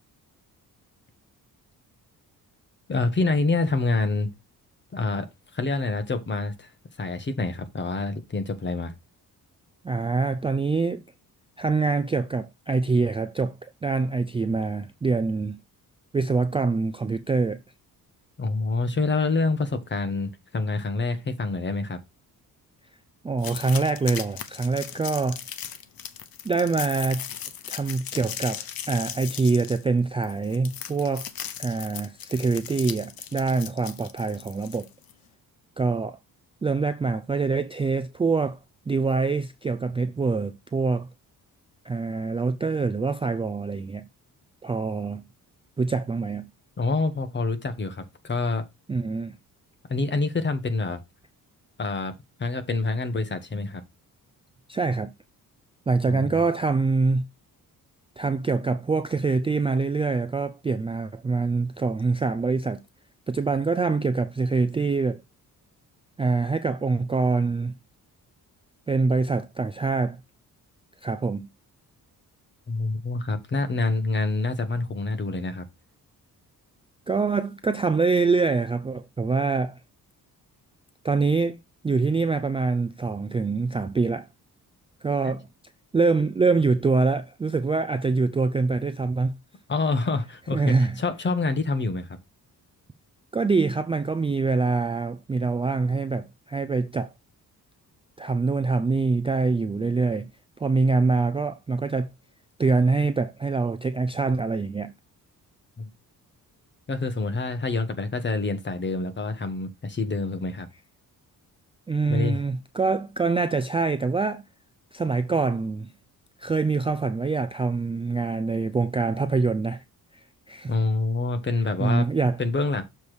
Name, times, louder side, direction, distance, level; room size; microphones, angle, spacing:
voice 1, 2.9-4.3 4.9-5.3 5.5-6.7 7.0-8.9 18.4-22.0 46.8-48.6 49.9-51.0 51.8-52.1 52.4-53.8 56.1-56.3 72.7-75.6 89.7-92.2 105.8-105.9 106.9-110.7 112.1-112.4 120.7-122.1 122.4-122.8, left 3 dB, 30° left, 1.2 m, -27 dB
voice 2, 9.8-11.0 11.6-15.6 16.1-17.6 23.2-25.4 26.4-27.3 27.7-31.3 31.6-34.9 35.8-36.2 36.6-38.6 38.9-41.1 41.8-44.1 44.6-45.2 45.8-46.5 48.9-49.4 54.7-55.1 55.9-57.2 58.2-62.8 63.3-65.2 66.2-67.8 68.9-70.2 71.0-71.5 77.1-79.8 81.0-81.6 81.8-84.3 85.0-85.4 85.9-89.4 90.5-91.0 93.3-97.1 98.2-100.3 100.6-102.1 102.6-104.9 111.9-114.4 114.9-115.9 116.4-119.8 120.1-120.7 121.8-122.4, right 4 dB, 15° right, 0.3 m, -25 dB
sound 1, 23.4-35.1, left 9 dB, 75° left, 1.0 m, -37 dB
6.9 x 3.3 x 6.1 m
cardioid pair, 135°, 36 cm